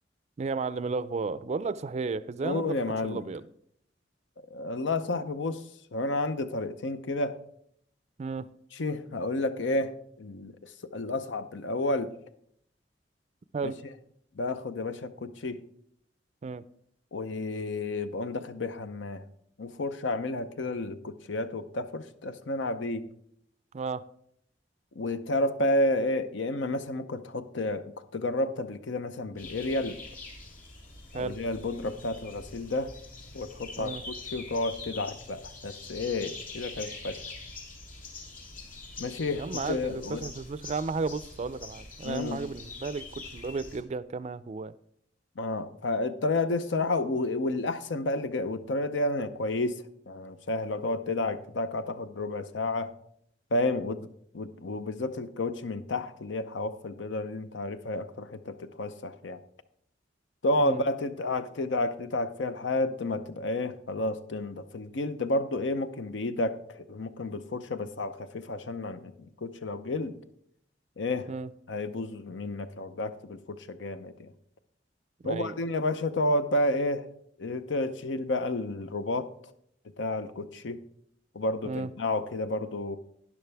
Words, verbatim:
ايه يا معلم الاخبار؟ بقول لك صحيح، ازاي قول انضف يا الوش معلم. الابيض؟ والله يا صاحبي، بص، هو انا عندي طريقتين كده. امم ماشي، هقول لك ايه الص- الاصعب الاول. حلو. ماشي. باخد يا باشا الكوتشي امم وبقوم داخل بيه حمام وفرشة اعملها كده الكوتشيات وبتاع فرشة اسنان عادية. اه. وتعرف بقى ايه، يا اما مثلا ممكن تحط، كنت جربت قبل كده مثلا بالاريال او حلو. اللي هي البودرة بتاعة الغسيل ده، وتحط على امم الكوتشي وتقعد تدعك بقى، بس ايه كده كانت فشخ. يا ماشي عم وت... عادي، تتفشخ وت... تتفشخ. اهم حاجه، بص اقول لك على حاجه، انا اهم حاجه مم. بالنسبه لي الكوتش الابيض يرجع كما هو. اه، فالطريقة دي الصراحة و... والأحسن بقى اللي جاي، والطريقة دي يعني كويسة، يعني سهلة، تقعد تدعك تدعك هتاخد ربع ساعة. فاهم؟ وت... وت... وبالذات الكاوتش من تحت، اللي هي الحواف البيضاء اللي انت عارفها، هي أكتر حتة بتتوسخ يعني. تقعد بقى امم تدعك تدعك تدعك فيها لحد ما تبقى ايه، خلاص تنضف. الجلد برضو ايه، ممكن بإيدك ممكن بالفرشة، بس على الخفيف عشان ما- الكوتش لو جلد ايه امم هيبوظ منك لو دعكت بالفرشة جامد يعني. وبعدين ايوه. يا باشا تقعد بقى ايه، إيه، تشيل بقى الرباط بتاع الكوتشي، وبرضه امم تنقعه كده برضه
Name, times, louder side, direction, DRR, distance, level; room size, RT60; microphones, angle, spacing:
voice 1, 0.4-3.5 8.2-8.5 13.5-13.8 16.4-16.6 23.7-24.0 31.1-31.4 33.8-34.0 39.4-44.7 60.6-60.8 71.3-71.5 75.2-75.6 81.6-81.9, right 4 dB, 40° right, 16 dB, 0.4 m, -33 dB
voice 2, 2.4-3.3 4.5-5.6 5.9-7.4 8.8-12.1 14.3-15.6 17.1-19.2 19.6-23.1 25.0-30.0 31.1-32.9 33.3-37.2 39.0-40.2 42.0-42.4 45.4-52.9 53.5-54.1 54.3-59.4 60.4-70.2 71.0-71.3 71.7-74.3 75.2-77.1 77.4-79.3 80.0-80.8 81.3-83.0, left 2 dB, 85° left, 11 dB, 0.7 m, -31 dB
running man, 29.4-43.8, left 3 dB, 50° left, 2.6 m, -44 dB
12.5 x 9.8 x 3.4 m, 0.70 s
head